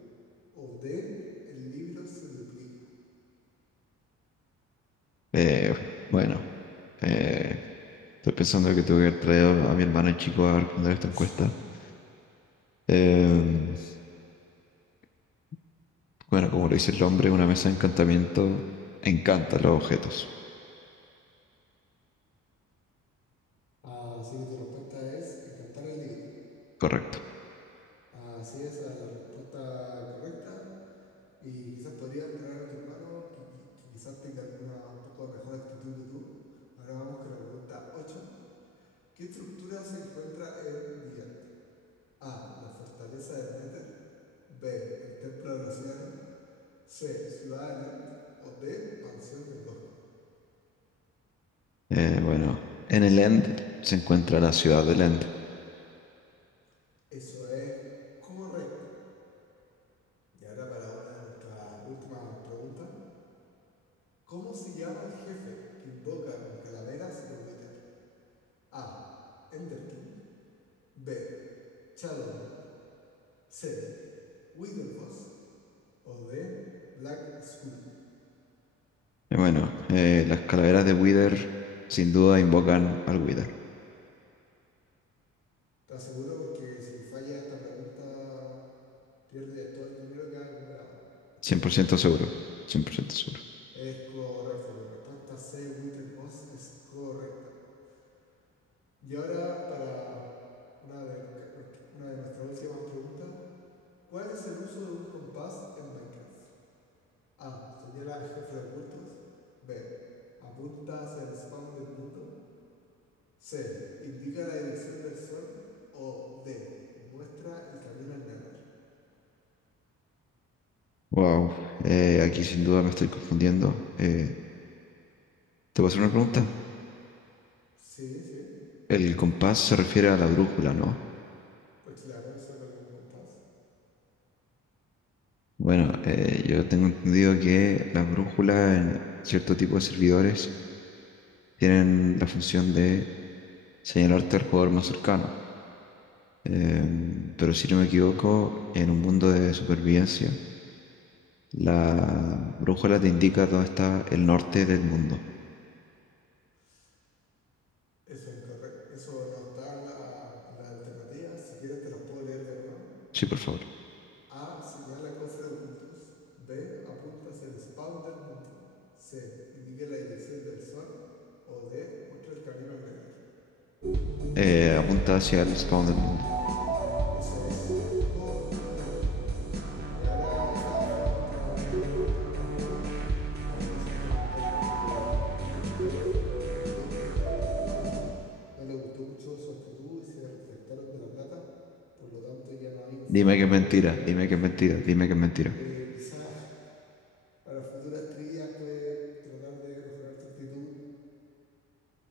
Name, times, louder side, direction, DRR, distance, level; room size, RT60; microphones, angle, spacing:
voice 1, 0.5-1.1 1.4-2.8 11.1-11.3 23.8-26.3 28.1-30.7 31.4-36.3 36.8-38.3 39.2-41.3 42.2-43.9 44.5-46.1 46.9-48.1 48.4-49.8 57.1-57.8 58.2-58.9 60.3-62.9 64.3-67.7 68.7-69.0 69.5-70.2 70.9-71.3 72.0-72.5 73.5-73.9 74.5-75.3 76.0-76.6 76.9-77.9 85.9-88.7 89.3-91.0 91.5-92.2 93.7-97.5 99.0-100.3 100.8-103.4 104.1-106.3 107.4-109.1 109.6-109.9 110.4-112.3 113.4-115.6 115.9-118.5 127.8-128.5 131.8-133.4 156.7-156.8 158.1-162.9 164.3-166.1 166.4-168.7 169.0-171.0 171.5-173.1 177.1-177.7 178.1-179.1 179.9-182.9 183.4-188.1 188.6-191.4 192.0-194.4 195.5-196.5 197.4-200.7, left 3 dB, 90° left, -3 dB, 3.1 m, -41 dB
voice 2, 5.3-5.8 6.1-6.4 7.0-7.6 8.2-11.5 12.9-13.9 16.3-18.6 19.0-20.3 26.8-27.0 51.9-52.6 52.9-53.5 53.8-55.3 79.3-81.5 81.9-83.5 91.4-92.3 92.7-93.4 121.1-124.3 125.8-126.5 128.9-131.0 135.6-139.0 139.2-140.5 141.6-143.0 143.8-145.3 146.4-150.4 151.5-155.2 163.1-163.6 174.4-176.3 193.1-195.5, left 7 dB, 30° left, 10 dB, 0.4 m, -23 dB
sound 1, 173.8-188.1, right 2 dB, 35° right, 1.6 m, -31 dB
19.5 x 14.0 x 2.7 m, 2.8 s
cardioid pair, 90°, 30 cm